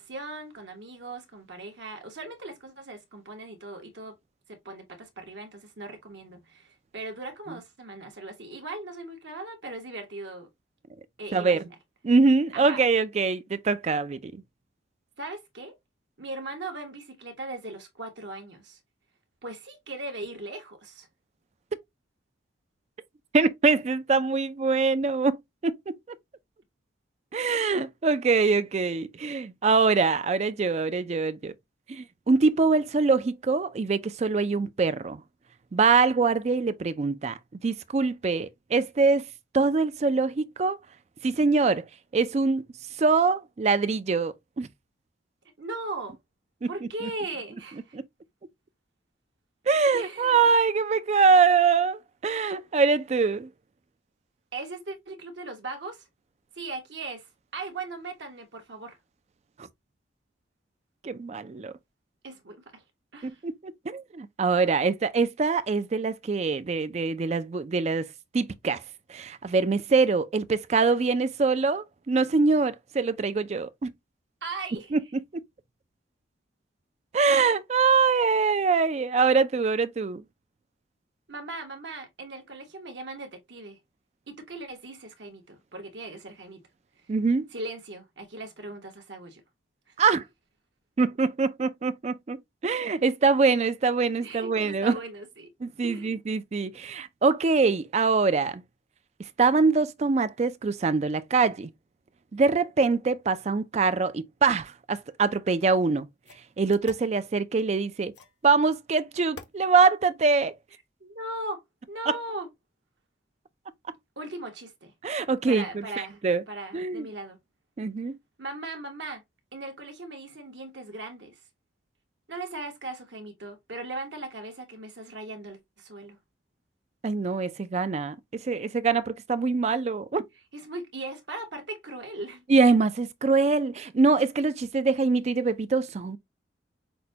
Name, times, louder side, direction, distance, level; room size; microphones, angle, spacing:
voice 1, 0.0-4.1 4.5-10.5 11.2-11.7 12.5-12.8 15.2-15.7 16.2-18.8 19.4-21.1 45.6-46.2 46.6-48.0 49.9-50.5 54.5-56.0 56.6-57.3 57.5-59.0 62.2-62.8 63.1-63.4 74.4-74.9 81.3-83.8 84.3-86.6 87.5-89.4 94.2-95.5 95.8-96.1 111.0-111.6 111.9-112.5 114.2-114.9 115.5-116.2 116.5-117.4 118.4-119.2 119.5-121.3 122.3-126.2 130.5-132.4, right 2 dB, 70° right, 1.2 m, -38 dB
voice 2, 11.3-11.6 12.0-14.3 23.3-25.4 25.6-25.8 27.3-31.5 31.9-35.2 35.7-37.4 37.6-39.2 39.5-40.8 41.2-41.9 42.1-42.6 43.0-44.7 46.6-46.7 47.0-47.1 47.9-48.0 49.7-53.5 61.0-61.7 63.2-63.5 63.9-68.1 68.3-68.8 69.1-73.9 74.9-75.0 75.3-75.4 77.1-80.2 87.1-87.4 90.0-90.2 91.0-95.0 95.6-98.6 99.4-101.7 102.3-106.1 106.6-108.1 108.4-110.5 112.1-112.2 115.0-115.9 116.2-116.4 116.7-117.1 117.8-118.2 127.0-130.2 132.5-136.2, right 4 dB, 35° right, 0.3 m, -24 dB
sound 1, 105.5-105.6 106.2-107.1 108.1-108.4 109.3-109.6, left 4 dB, 70° left, 0.8 m, -47 dB
6.0 x 2.2 x 2.7 m
head